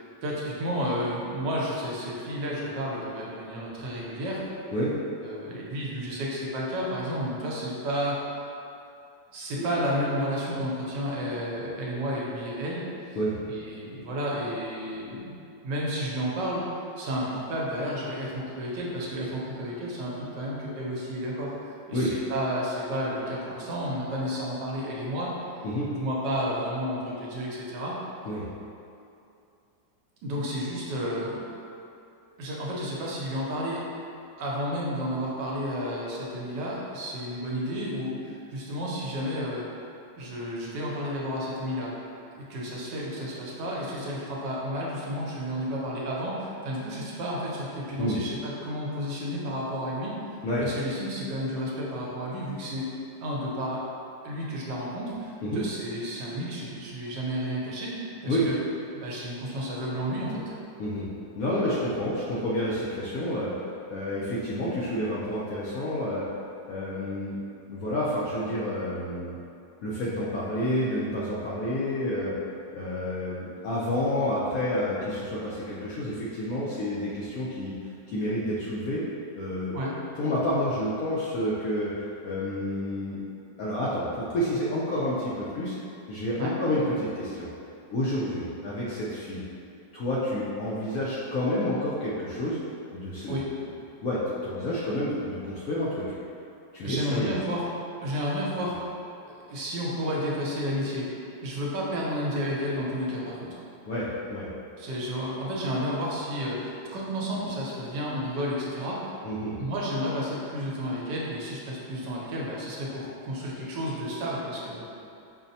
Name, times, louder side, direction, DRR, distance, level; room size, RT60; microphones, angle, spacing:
voice 1, 0.2-4.4 5.2-8.2 9.3-13.2 13.4-16.7 17.0-25.3 25.9-27.9 30.2-31.5 32.4-33.8 34.4-39.6 40.2-41.9 42.3-50.2 50.6-52.9 53.2-53.8 54.2-58.6 58.9-60.4 79.7-80.0 86.4-86.6 93.3-93.5 96.8-97.7 98.0-98.8 99.2-101.1 101.4-103.6 104.8-109.2 109.6-114.9, equal, 75° right, -4 dB, 1.3 m, -31 dB
voice 2, 61.3-66.2 66.7-67.4 67.7-69.3 69.8-72.3 72.7-77.7 78.1-79.0 79.4-79.8 80.2-83.2 83.6-85.8 86.1-87.5 87.9-89.4 89.9-92.6 92.9-93.4 94.0-96.1 96.7-97.3 103.9-104.5 109.2-109.5, left 1 dB, 70° left, -7 dB, 0.8 m, -29 dB
5.5 x 2.0 x 2.6 m, 2.6 s
omnidirectional pair, 1.9 m